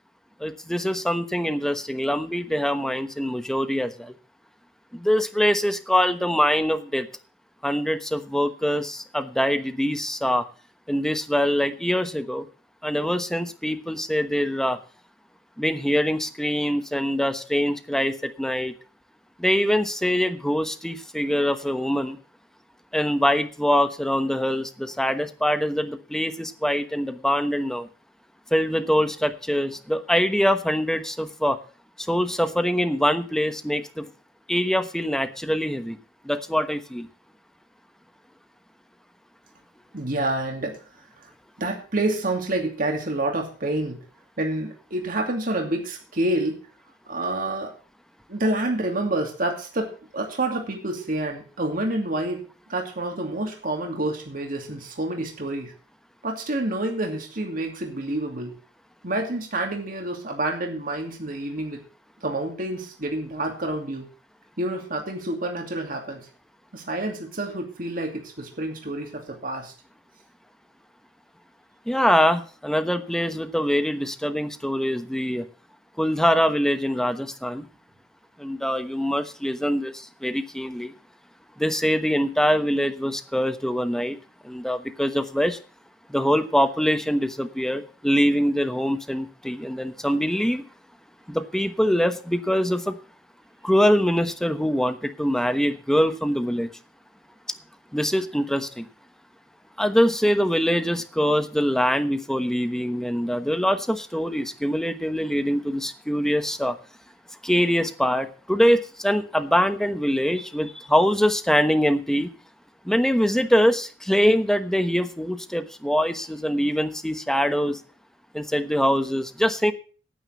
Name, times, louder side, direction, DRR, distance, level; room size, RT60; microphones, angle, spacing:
voice 1, 0.4-4.1 4.9-7.1 7.6-10.5 10.9-12.4 12.8-14.8 15.6-18.7 19.4-22.2 22.9-27.9 28.5-31.6 32.0-34.1 34.5-36.0 36.2-37.1 71.9-75.5 76.0-77.6 78.4-80.9 81.6-84.2 84.4-85.6 86.1-90.6 91.3-93.0 93.6-96.7 97.9-98.9 99.8-106.8 107.4-112.3 112.8-117.8 118.3-119.7, equal, 5° left, 8 dB, 1.1 m, -23 dB
voice 2, 39.9-40.8 41.6-44.0 44.4-46.6 47.1-47.7 48.3-52.4 52.7-55.7 56.2-58.5 59.0-61.8 62.2-64.1 64.6-66.3 66.7-69.7, right 1 dB, 50° right, 2 dB, 2.6 m, -28 dB
9.4 x 9.0 x 7.5 m, 0.39 s
head